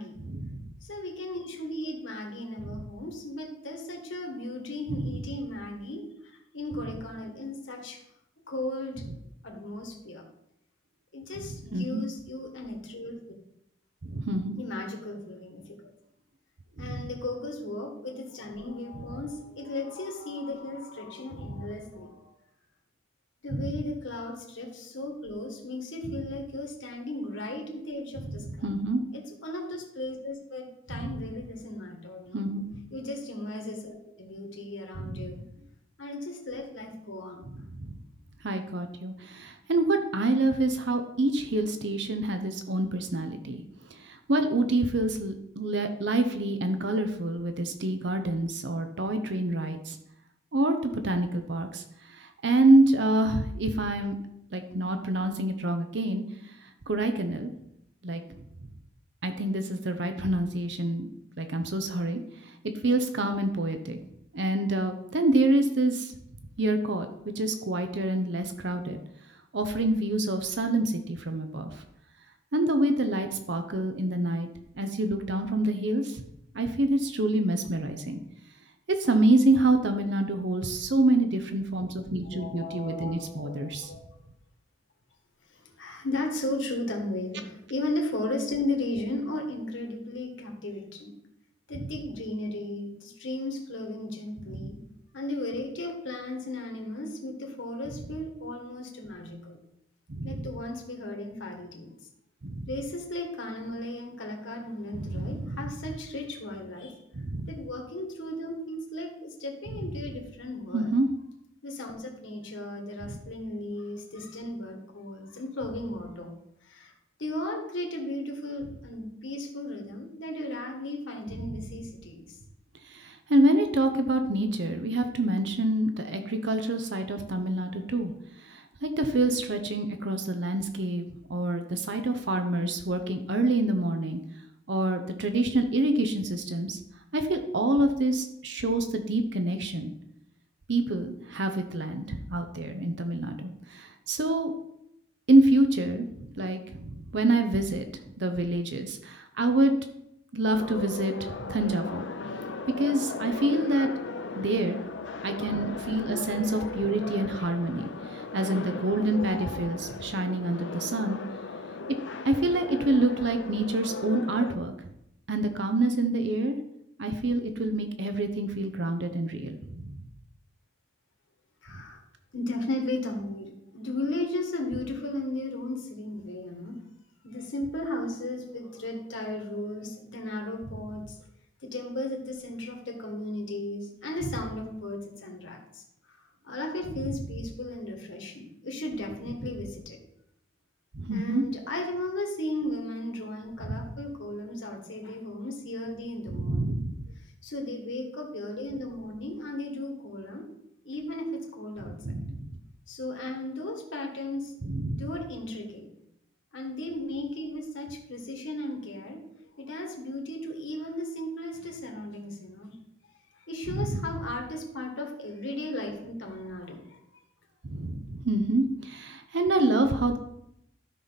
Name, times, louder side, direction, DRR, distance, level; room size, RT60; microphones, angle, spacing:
voice 1, 0.3-0.7 4.9-5.1 11.7-12.0 14.0-14.6 16.8-17.0 19.0-19.1 21.5-21.6 23.5-23.8 28.3-29.0 30.9-31.2 32.3-32.6 35.0-35.3 37.8-38.0 38.4-43.6 43.9-50.0 50.5-54.2 54.5-56.2 56.9-57.5 58.0-58.2 59.2-61.1 61.4-62.5 62.8-64.0 64.3-66.1 66.6-67.1 67.3-69.0 69.5-71.8 72.5-74.5 74.8-76.2 76.5-78.2 79.0-83.9 94.6-94.7 100.1-100.5 102.4-102.7 104.9-105.7 107.1-107.5 110.7-111.1 122.9-128.1 128.4-134.2 134.7-136.8 137.1-139.9 140.7-144.5 145.3-147.9 148.2-149.7 150.3-152.0 152.8-153.9 154.4-154.8 155.2-161.2 162.2-164.7 165.3-166.6 167.0-170.0 187.0-187.1 190.9-191.4 193.6-193.8 196.3-197.1 202.0-202.4 204.6-205.0 213.7-214.0 217.6-220.2, right 1 dB, 70° right, 7 dB, 0.8 m, -27 dB
voice 2, 0.8-6.1 6.5-8.0 8.5-9.1 9.4-10.2 11.1-13.2 14.6-15.8 16.8-22.3 23.4-28.7 29.1-32.5 32.9-35.4 36.0-37.4 82.2-84.0 85.5-91.1 91.7-94.8 95.1-99.6 100.2-102.0 102.7-107.0 107.5-110.9 111.6-116.3 116.6-116.9 117.2-122.4 156.0-157.1 157.8-157.9 159.1-159.8 171.6-172.0 172.3-176.8 177.2-181.2 181.6-185.8 186.1-186.2 186.4-190.0 191.1-196.8 197.4-200.5 200.8-201.9 202.9-204.5 204.9-205.9 206.5-212.8 213.5-217.0, left 1 dB, 90° left, 1 dB, 1.8 m, -36 dB
sound 1, 150.6-164.6, left 3 dB, 75° left, 0.6 m, -37 dB
12.5 x 5.8 x 4.1 m, 0.78 s
head